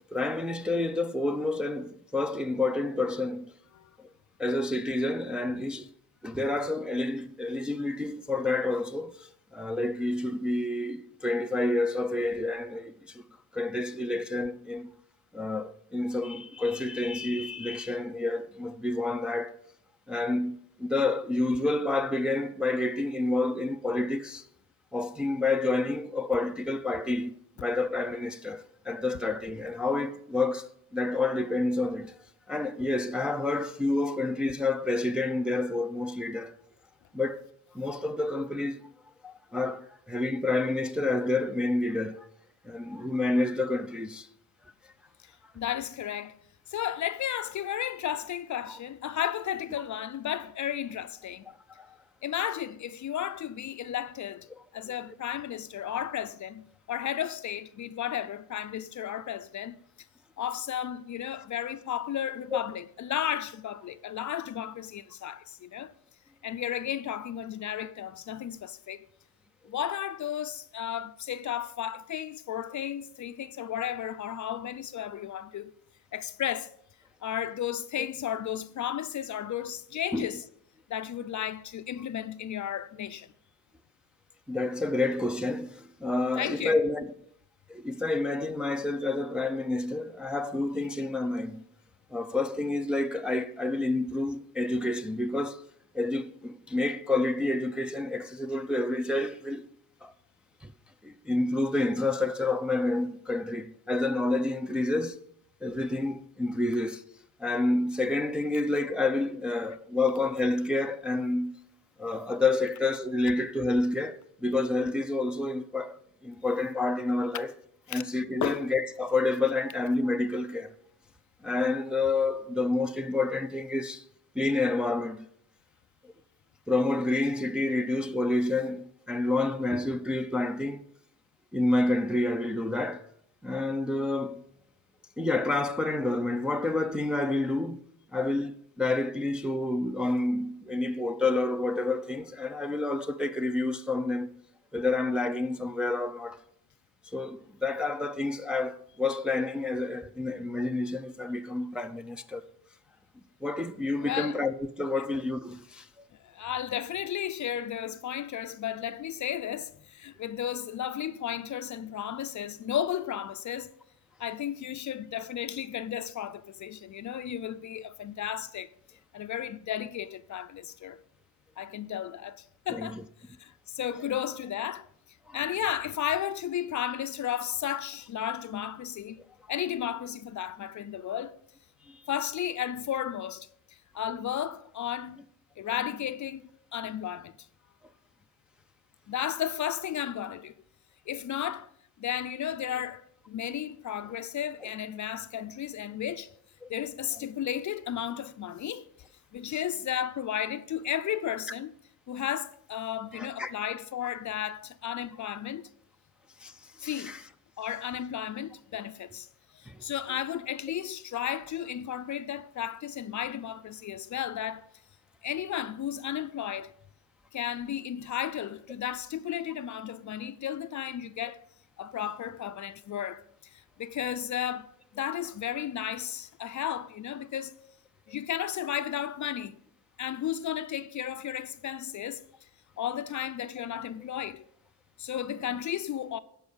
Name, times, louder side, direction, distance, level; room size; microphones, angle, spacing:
voice 1, 0.1-3.6 4.4-5.9 6.2-13.2 13.5-14.9 15.3-19.6 20.1-24.5 24.9-32.1 32.5-36.6 37.1-37.4 37.7-38.8 39.2-42.3 42.6-44.3 48.7-48.8 51.5-51.9 80.1-80.3 84.5-87.1 87.7-91.6 92.1-95.6 95.9-99.6 100.0-100.1 100.6-100.7 101.0-105.2 105.6-107.0 107.4-111.6 112.0-117.5 117.9-120.7 121.4-124.0 124.4-125.3 126.7-130.8 131.5-133.1 133.4-134.4 135.2-137.8 138.1-144.3 144.7-146.4 147.1-152.4 153.4-155.9 172.7-172.9 175.3-175.4 181.9-182.0 196.6-196.7 199.5-199.6 203.1-203.6 206.4-207.2 209.7-209.8, left 2 dB, 5° right, 0.4 m, -29 dB
voice 2, 45.2-46.4 46.7-51.4 52.2-54.5 54.7-59.8 60.4-65.9 66.4-69.1 69.7-75.7 76.1-76.7 77.2-80.4 80.9-83.3 86.4-86.8 117.9-118.0 118.4-118.7 154.0-154.4 156.2-163.7 164.2-168.7 169.1-171.0 171.6-173.0 173.4-174.9 175.3-181.4 182.1-183.5 183.9-185.2 185.6-187.3 189.1-190.5 191.1-191.7 192.0-196.3 196.7-198.9 199.3-201.7 202.1-205.6 206.8-207.2 207.6-209.3 209.5-214.6 215.2-216.7 217.3-221.4 221.8-223.2 223.5-227.6 228.1-229.6 230.0-232.3 232.8-234.4 235.0-236.2, left 10 dB, 45° left, 0.5 m, -33 dB
12.0 x 5.4 x 8.0 m
cardioid pair, 120°, 41 cm